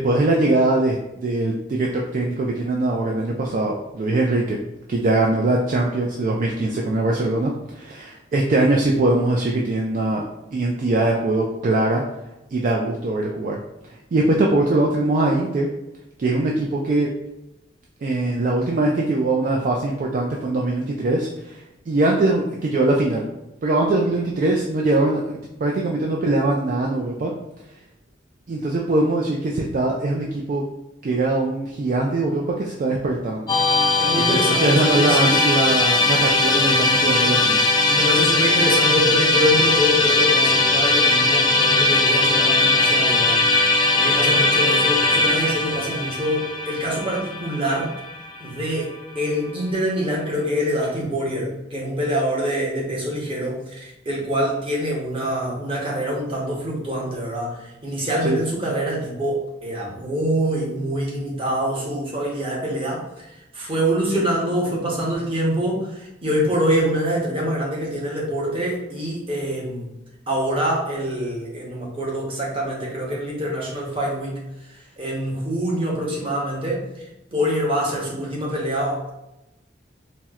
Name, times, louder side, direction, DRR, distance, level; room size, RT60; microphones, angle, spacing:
voice 1, 0.0-4.6 4.9-10.2 10.5-12.0 12.5-13.6 14.1-15.7 16.2-17.1 18.0-23.3 23.6-27.3 28.5-30.6 31.0-33.5 34.1-37.6 58.2-58.4, right 2 dB, 45° right, -1 dB, 0.3 m, -22 dB
Musical instrument, 33.5-48.7, left 2 dB, 25° left, 0.4 m, -19 dB
voice 2, 34.0-35.4 37.9-43.4 43.9-47.9 48.4-48.9 49.1-57.6 57.8-63.2 63.5-69.9 70.3-74.4 75.0-76.8 77.3-79.1, equal, 30° right, -4 dB, 0.8 m, -25 dB
4.2 x 2.1 x 2.3 m, 0.92 s
head